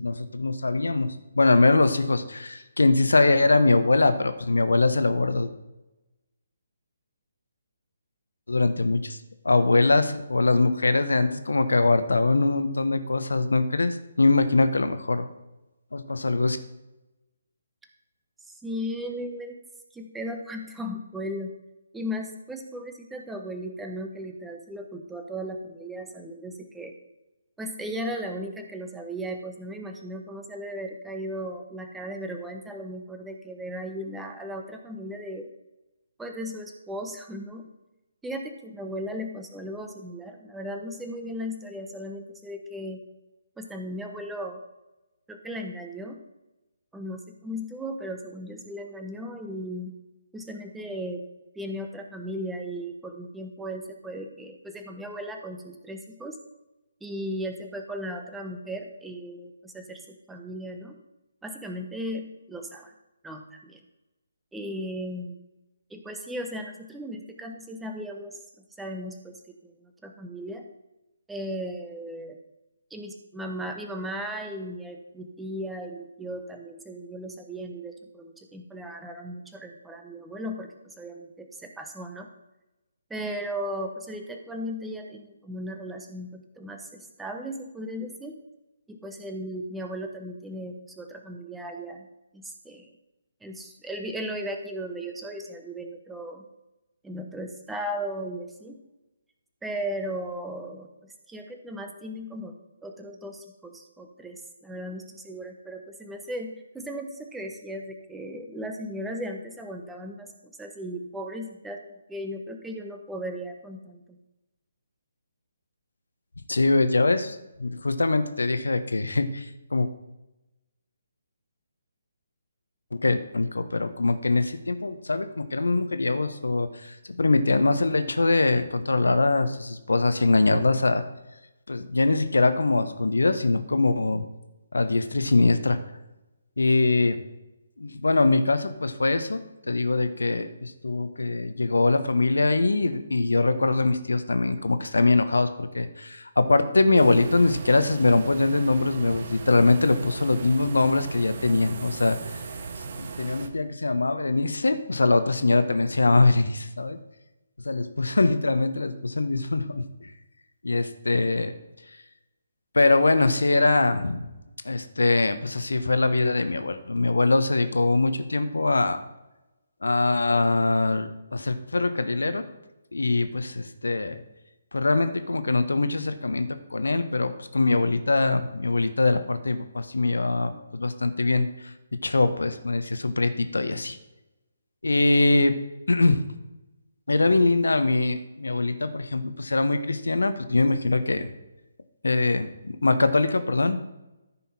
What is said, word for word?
nosotros no sabíamos. Bueno, al menos los hijos. Quien sí sabía era mi abuela, pero pues mi abuela se lo guardó durante muchos. Abuelas o las mujeres de antes como que aguardaban un montón de cosas, ¿no crees? Yo me imagino que a lo mejor os pasó algo así. Sí, no inventes, qué pedo con tu abuelo. Y más, pues, pobrecita tu abuelita, ¿no? Que literal se lo ocultó a toda la familia sabiéndose que, pues, ella era la única que lo sabía. Y pues no me imagino cómo se le ha de haber caído la cara de vergüenza, a lo mejor, de que ver ahí la, a la otra familia de, pues, de su esposo, ¿no? Fíjate que a mi abuela le pasó algo similar. La verdad no sé muy bien la historia, solamente sé de que, pues, también mi abuelo creo que la engañó o no sé cómo estuvo, pero según yo sí la engañó y justamente tiene otra familia y por un tiempo él se fue de que, pues dejó a mi abuela con sus tres hijos y él se fue con la otra mujer eh, pues a hacer su familia, ¿no? Básicamente lo saben, ¿no? También. Eh, y pues sí, o sea, nosotros en este caso sí sabíamos, sabemos pues que tiene otra familia. Eh, y mis mamá, mi mamá y mi, mi tía y mi tío también, según yo, lo sabían y de hecho por mucho tiempo le agarraron mucho rencor a mi abuelo porque pues obviamente se pasó, ¿no? Pero pues ahorita actualmente ya tiene como una relación un poquito más estable, se podría decir. Y pues el, mi abuelo también tiene su otra familia allá, este, en su, él, él no vive aquí donde yo soy, o sea, vive en otro, en otro estado y así. Pero pues creo que nomás tiene como otros dos hijos o tres, la verdad no estoy segura, pero pues se me hace justamente eso que decías de que las señoras de antes aguantaban más cosas y pobrecitas, porque yo creo que yo no podría con tanto. Sí, güey, ya ves, justamente te dije de que como que único, pero como que en ese tiempo, ¿sabes? Como que eran muy mujeriegos o se permitían más el hecho de controlar a sus esposas y engañarlas a, pues ya ni siquiera como a escondidas, sino como a diestra y siniestra. Y bueno, en mi caso pues fue eso, te digo de que estuvo, que llegó la familia ahí y, y yo recuerdo a mis tíos también como que estaban bien enojados porque aparte mi abuelito ni siquiera se esmeró en ponerle nombres, me- literalmente le puso los mismos nombres que ya tenía, o sea, tenía una tía que se llamaba Berenice, o sea, la otra señora también se llama Berenice, ¿sabes? O sea, les puso literalmente, les puso el mismo nombre. Y este, pero bueno, sí era, este, pues así fue la vida de mi abuelo. Mi abuelo se dedicó mucho tiempo a, a, a ser ferrocarrilero y pues este, pues realmente como que no tuve mucho acercamiento con él, pero pues con mi abuelita, mi abuelita de la parte de mi papá sí me llevaba pues bastante bien. De hecho, pues me decía su prietito y así. Y era bien linda, mi, mi abuelita, por ejemplo, pues era muy cristiana, pues yo me imagino que, eh, más católica, perdón.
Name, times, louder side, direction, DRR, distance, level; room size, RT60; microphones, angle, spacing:
voice 1, 0.0-5.5 8.5-9.2 9.4-15.3 15.9-16.6 116.5-119.9 122.9-131.0 131.7-134.3 134.7-135.8 136.6-137.2 137.8-152.2 152.9-157.0 157.6-160.1 160.6-161.6 162.7-164.3 164.6-169.0 169.8-172.5 172.9-174.2 174.7-181.7 182.0-184.0 184.8-185.6 185.9-186.2 187.1-191.3 192.0-193.8, left 3 dB, 70° left, 10 dB, 1.0 m, -23 dB
voice 2, 18.6-19.6 19.9-21.5 21.9-26.9 27.6-35.5 36.2-37.7 38.2-43.0 43.6-44.6 45.3-46.2 46.9-49.9 50.3-51.2 51.5-56.4 57.0-61.0 61.4-62.9 63.2-63.8 64.5-65.4 65.9-68.4 68.8-69.4 69.6-70.7 71.3-72.4 72.9-82.3 83.1-88.4 88.9-92.1 92.3-92.9 93.4-96.4 97.0-98.8 99.6-102.5 102.8-111.8 112.1-114.2, equal, 5° right, 4 dB, 1.0 m, -36 dB
sound 1, 147.0-153.5, right 4 dB, 45° right, 1.1 m, -37 dB
14.0 x 5.6 x 4.3 m, 0.99 s
figure-of-eight pair, 140°, 0 cm